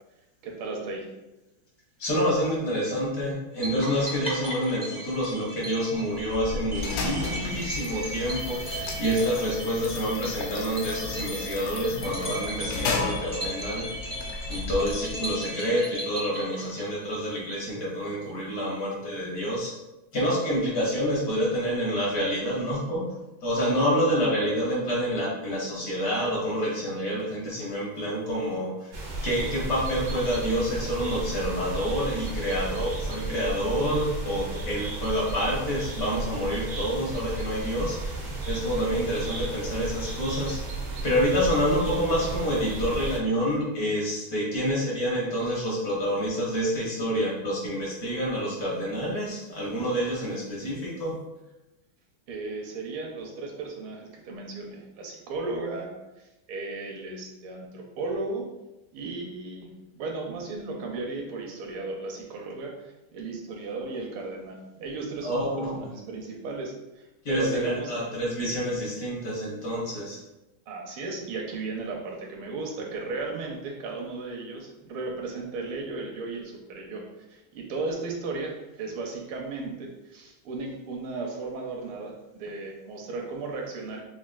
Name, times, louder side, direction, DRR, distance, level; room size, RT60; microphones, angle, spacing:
voice 1, 0.4-1.1 52.3-55.9 56.2-58.5 58.9-59.7 59.9-67.0 67.3-67.9 70.7-77.0 77.3-84.0, right 3 dB, 90° right, 0 dB, 1.7 m, -35 dB
voice 2, 2.0-13.9 14.5-19.7 20.1-23.1 23.4-28.9 29.2-40.6 41.0-51.2 65.2-65.8 67.2-70.2, equal, 55° left, -5 dB, 1.3 m, -28 dB
sound 1, 3.6-17.1, right 1 dB, 5° left, 0.9 m, -37 dB
sound 2, 6.1-15.4, left 3 dB, 75° left, 0.9 m, -34 dB
sound 3, 28.9-43.2, right 3 dB, 70° right, 1.4 m, -34 dB
6.1 x 2.4 x 2.2 m, 0.99 s
omnidirectional pair, 2.2 m